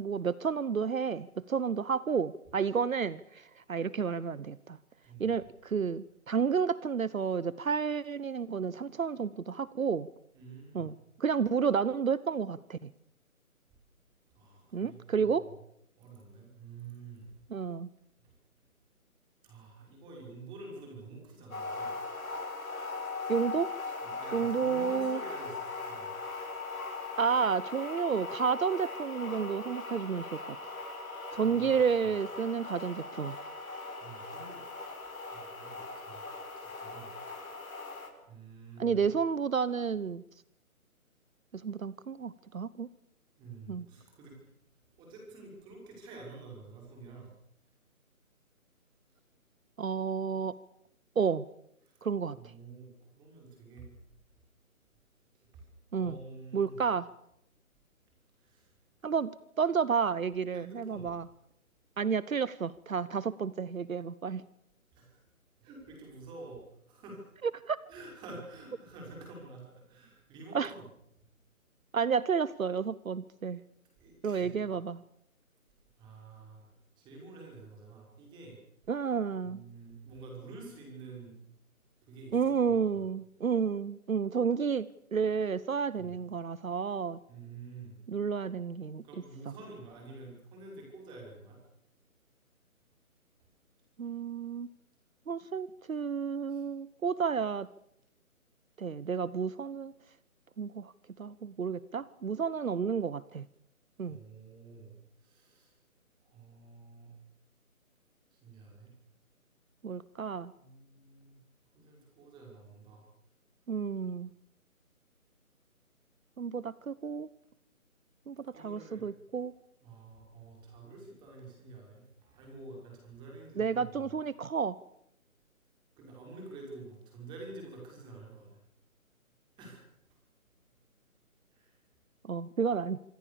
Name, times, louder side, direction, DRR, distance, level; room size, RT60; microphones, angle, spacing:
voice 1, 0.0-4.8 5.2-10.1 10.7-12.9 14.7-15.5 17.5-17.9 23.3-23.7 24.3-25.2 27.2-30.6 31.3-33.4 38.8-40.2 41.5-42.9 43.7-43.8 49.8-50.5 51.2-51.4 52.0-52.5 55.9-56.2 56.5-57.1 59.0-61.3 62.0-64.4 67.4-67.8 70.5-70.7 71.9-73.6 74.2-75.0 78.9-79.6 82.3-87.2 88.1-89.0 94.0-94.7 95.3-97.7 98.8-99.9 100.6-103.4 104.0-104.2 109.8-110.5 113.7-114.3 116.4-117.3 118.3-119.5 123.6-124.8 132.2-133.0, right 6 dB, 70° right, 18 dB, 1.0 m, -31 dB
voice 2, 10.3-10.9 14.3-15.5 16.0-17.3 18.2-18.3 19.4-21.9 24.0-26.1 31.3-31.7 34.0-35.0 35.3-36.2 36.6-37.2 38.3-39.0 43.4-44.4 45.0-47.3 51.9-52.0 52.3-53.9 55.5-55.6 55.9-56.8 58.4-58.7 60.5-61.1 64.9-65.2 65.6-66.6 66.9-67.4 67.9-70.8 74.0-74.5 76.0-76.7 77.0-78.6 79.4-81.3 82.0-82.8 86.0-86.2 87.3-87.9 89.0-91.6 96.5-96.6 104.0-104.9 105.2-105.7 106.2-107.1 108.3-108.9 110.6-111.4 111.7-113.1 118.5-119.0 119.8-124.1 126.0-128.6 129.6-129.8 131.5-131.8, right 3 dB, 10° right, 0 dB, 5.7 m, -49 dB
sound 1, 21.5-38.1, left 3 dB, 70° left, 6.8 m, -40 dB
26.5 x 23.0 x 7.0 m, 0.78 s
figure-of-eight pair, 160°, 43 cm